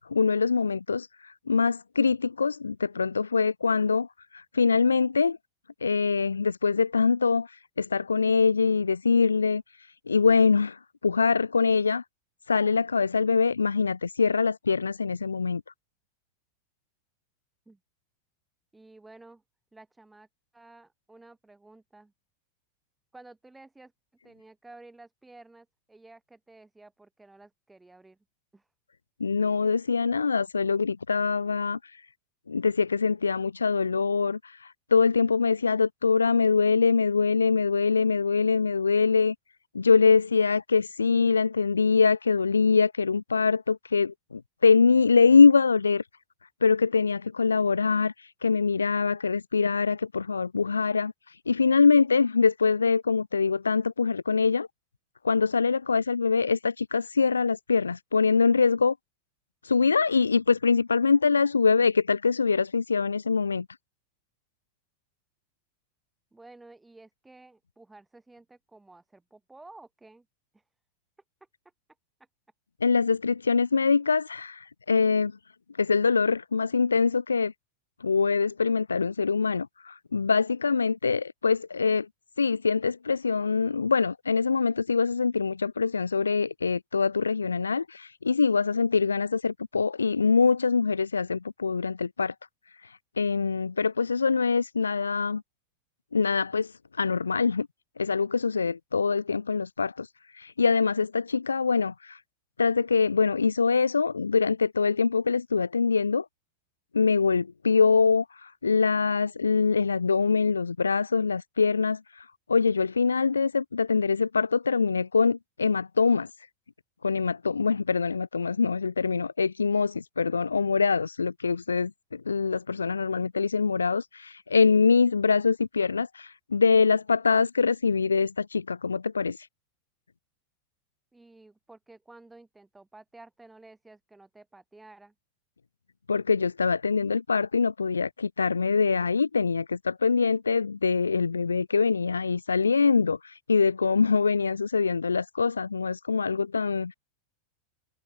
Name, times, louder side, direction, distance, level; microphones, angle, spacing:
voice 1, 0.1-4.1 4.3-5.4 5.8-7.5 7.8-9.6 10.1-12.0 12.5-15.6 29.2-32.0 32.5-39.4 39.7-46.0 46.6-51.1 51.5-54.7 55.2-59.0 59.6-63.7 72.8-75.3 75.8-77.5 78.0-82.1 82.4-92.3 93.2-95.4 96.1-96.7 97.0-97.7 98.0-100.1 100.3-102.2 102.6-106.3 106.9-116.3 117.0-129.4 136.1-146.9, left 5 dB, 75° left, 0.3 m, -24 dB
voice 2, 18.7-19.4 19.7-20.3 20.5-22.1 23.1-23.9 24.2-28.2 28.5-28.7 66.3-70.2 70.5-70.6 131.1-135.1, right 2 dB, 10° right, 4.7 m, -52 dB
figure-of-eight pair, 90°, 0 cm